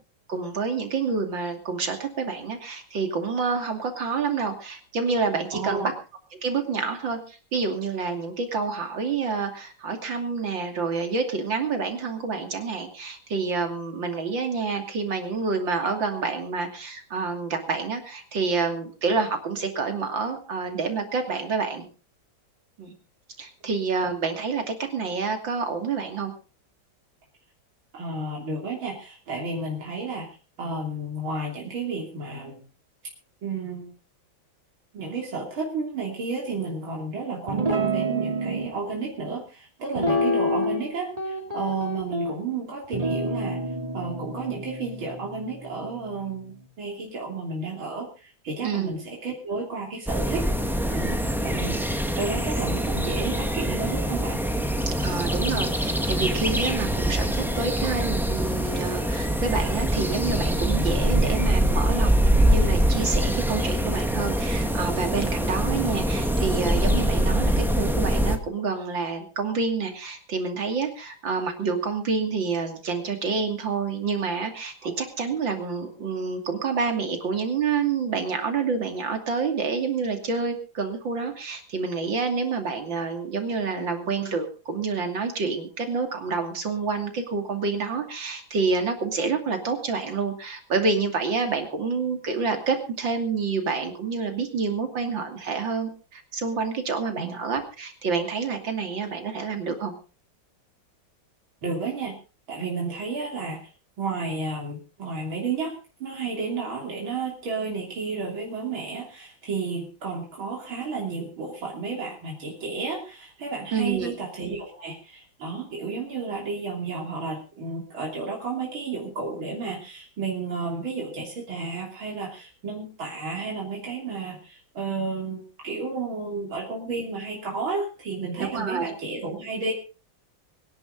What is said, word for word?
cùng với những cái người mà cùng sở thích với bạn á, thì cũng, ơ, hông có khó lắm đâu. Giống như là bạn chỉ cần bắt Ồ. đầu những cái bước nhỏ thôi, ví dụ như là những cái câu hỏi, ơ, hỏi thăm nè, rồi, ờ, giới thiệu ngắn về bản thân của bạn chẳng hạn. Thì, ờm, mình nghĩ á nha, khi mà những người mà ở gần bạn mà, ờ, gặp bạn á, thì, ờ, kiểu là, họ cũng sẽ cởi mở, ờ, để mà kết bạn với bạn. Ừm, thì, ờ, bạn thấy là cái cách này á có ổn với bạn hông? Ờ, được á nha, tại vì mình thấy là, ờm, ngoài những cái việc mà, ừm những cái sở thích này kia á, thì mình còn rất là quan tâm đến những cái organic nữa, tức là những cái đồ organic á. Ờ, mà mình cũng có tìm hiểu là, ờ, cũng có những cái phiên chợ organic ở, ơ, ngay cái chỗ mà mình đang ở, thì chắc là mình Ừm. sẽ kết nối qua cái sở thích, tại vì đâu đó chắc là cũng rất dễ để phát triển hơn, đúng hông bạn? Ờ, đúng rồi, tại vì khi á mà cùng sở thích với cái, ừm, ờ, với bạn á, thì giống như bạn cũng dễ để mà mở lòng cũng như là chia sẻ cái câu chuyện của bạn hơn. Ờ, và bên cạnh đó á nha, thì, ờ, giống như bạn nói là cái khu của bạn á cũng gần là công viên nè, thì mình thấy á, ờ, mặc dù công viên thì, ờ, dành cho trẻ em thôi, nhưng mà á thì chắc chắn là, ừm, ừm, cũng có ba mẹ của những, á, bạn nhỏ đó đưa bạn nhỏ tới để, giống như là, chơi gần cái khu đó. Thì mình nghĩ á, nếu mà bạn, ờ, giống như là, làm quen được cũng như là nói chuyện, kết nối cộng đồng xung quanh cái khu công viên đó, thì, ờ, nó cũng sẽ rất là tốt cho bạn luôn. Bởi vì như vậy á, bạn cũng, kiểu là, kết thêm nhiều bạn cũng như là biết nhiều mối quan họn hệ hơn xung quanh cái chỗ mà bạn ở á, thì bạn thấy là cái này á, bạn có thể làm được hông? Được á nha, tại vì mình thấy á là ngoài, à, ngoài mấy đứa nhóc nó hay đến đó để nó chơi này kia rồi với bố mẹ á, thì còn có khá là nhiều bộ phận mấy bạn mà trẻ trẻ á, mấy bạn hay đi Ừm. tập thể dục nè. Đó, kiểu, giống như là đi vòng vòng hoặc là, ừm, ở chỗ đó có mấy cái dụng cụ để mà mình, ờ, ví dụ chạy xe đạp hay là nâng tạ hay là mấy cái mà, ờ, kiểu, ở công viên mà hay có á, thì mình thấy Đúng là mấy rồi. bạn trẻ cũng hay đi.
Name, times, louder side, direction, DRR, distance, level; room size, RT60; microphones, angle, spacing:
voice 1, 0.3-5.9 6.4-21.9 22.8-22.9 23.4-26.3 48.6-49.0 54.9-99.9 113.7-114.2 128.4-129.0, right 4 dB, 70° right, 5 dB, 3.4 m, -28 dB
voice 2, 5.5-5.9 27.9-32.6 33.4-33.9 34.9-43.6 43.9-50.5 50.9-54.4 74.8-74.9 97.1-97.4 101.6-102.1 102.5-103.7 104.0-129.7, right 4 dB, 85° right, -2 dB, 3.9 m, -32 dB
Guitar, 37.5-38.7 39.9-40.9 41.2-42.3 42.9-46.4, equal, 20° right, 2.7 m, -28 dB
sound 1, 50.1-68.4, equal, ahead, 1.4 m, -24 dB
24.5 x 10.5 x 3.9 m, 0.34 s
omnidirectional pair, 2.1 m